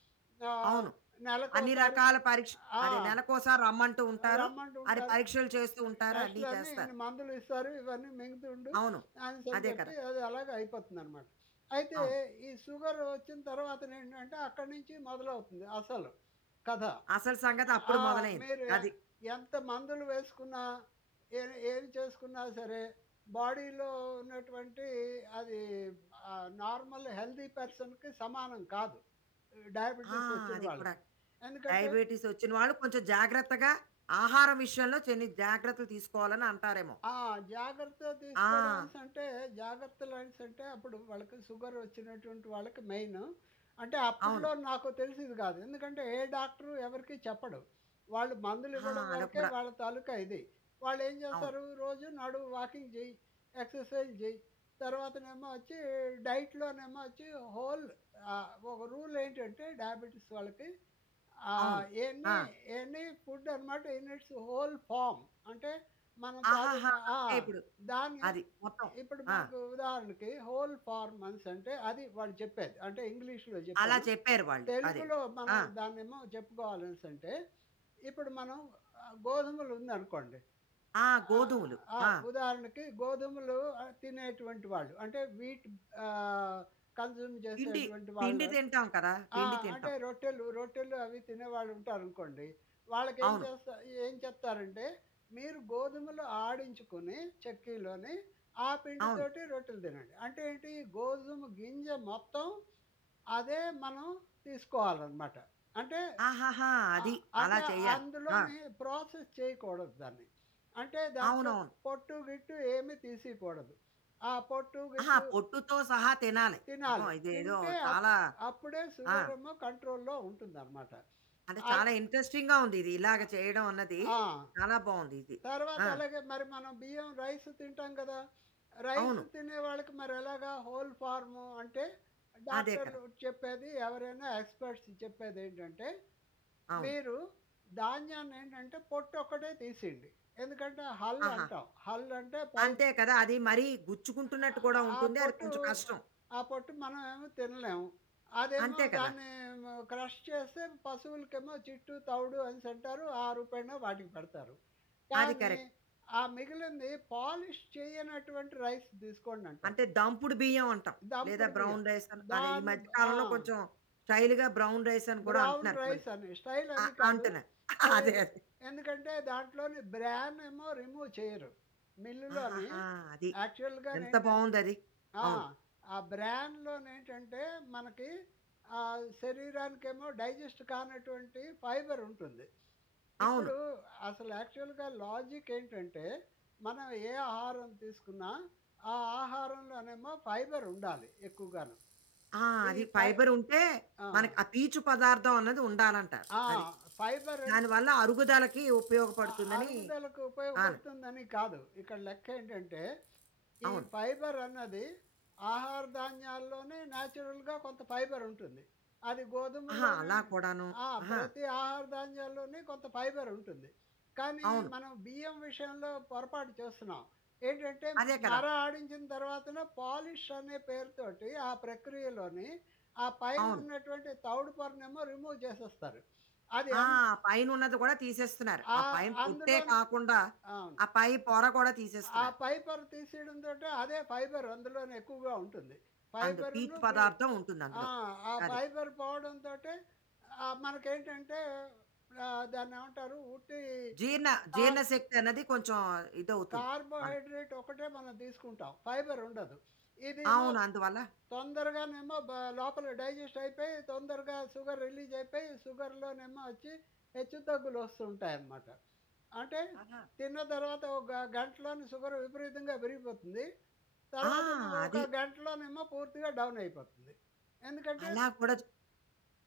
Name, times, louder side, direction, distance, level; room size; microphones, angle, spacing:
voice 1, 0.4-0.9 1.2-2.0 2.6-3.2 4.2-5.1 6.0-8.8 9.2-11.2 11.7-16.1 16.6-17.0 17.7-18.9 19.2-20.8 21.3-22.9 23.3-29.0 29.5-30.8 31.4-32.0 37.0-43.3 43.8-47.7 48.1-50.5 50.8-53.2 53.5-54.4 54.8-60.8 61.3-65.8 66.2-67.5 67.8-68.4 68.8-74.1 74.7-77.5 78.0-80.4 81.2-81.6 81.9-86.6 87.0-88.6 89.3-92.5 92.9-95.0 95.3-98.2 98.5-102.6 103.3-105.5 105.7-106.3 106.9-110.3 110.7-111.6 111.8-113.7 114.2-115.3 116.7-118.0 118.4-121.0 121.6-121.9 123.2-123.3 124.0-124.5 125.4-128.3 128.7-132.0 132.3-136.0 136.8-137.3 137.7-140.1 140.4-142.8 144.4-146.0 146.3-147.9 148.3-154.6 155.1-155.7 156.1-159.7 161.0-161.8 162.2-163.5 165.1-167.4 167.8-168.1 168.6-171.5 172.0-172.9 173.3-174.4 175.1-175.5 175.8-178.2 178.6-182.5 183.2-186.2 186.6-188.5 188.8-191.7 192.6-193.2 194.0-194.3 196.3-197.6 199.2-203.0 203.6-205.0 205.4-208.6 209.0-210.2 210.7-213.7 214.2-217.1 217.4-222.6 223.0-226.0 226.5-227.0 228.6-229.8 230.5-230.8 232.0-235.8 236.1-237.1 237.7-239.8 240.2-241.8 242.1-243.9 244.5-244.8 246.5-249.6 250.0-250.6 251.3-256.8 257.1-258.8 259.3-259.8 260.2-263.5 264.1-267.1 267.6-268.2, left 1 dB, 5° left, 0.6 m, -41 dB
voice 2, 1.5-2.6 2.8-4.5 4.9-6.9 8.7-9.0 9.5-9.7 12.0-12.1 17.1-18.4 18.7-18.9 30.1-30.9 31.7-33.8 34.1-37.0 38.4-38.9 44.2-44.4 48.8-49.5 51.3-51.5 61.6-61.8 62.2-62.5 66.4-67.0 67.3-67.6 68.2-68.9 69.3-69.5 73.8-75.0 75.5-75.7 80.9-82.2 87.6-87.9 88.2-89.7 93.2-93.4 99.0-99.2 106.2-108.0 108.3-108.5 111.2-111.7 115.0-116.6 117.0-118.3 119.1-119.3 121.5-124.1 124.6-125.4 125.8-126.0 129.0-129.2 132.5-132.8 136.7-136.9 141.2-141.5 142.6-146.0 148.6-149.1 155.1-155.6 159.6-160.9 161.2-163.7 164.1-166.0 166.8-167.4 167.7-168.3 172.3-173.3 173.9-174.8 175.2-175.4 183.2-183.5 192.3-193.8 194.1-196.2 196.5-196.6 197.5-199.9 200.6-200.8 203.6-203.9 209.7-210.7 211.0-211.3 214.4-214.7 218.0-218.4 223.4-223.6 226.7-228.6 228.9-230.3 230.8-232.1 236.2-237.9 238.4-238.6 244.0-246.6 247.0-247.1 250.2-251.1 264.2-265.1 268.0-268.6, right 7 dB, 80° right, 0.4 m, -32 dB
sound 1, 190.5-193.1 196.2-199.9 202.7-203.3 203.5-206.2 206.9-207.1 207.9-208.0, right 4 dB, 20° right, 1.4 m, -58 dB
7.6 x 4.0 x 4.4 m
head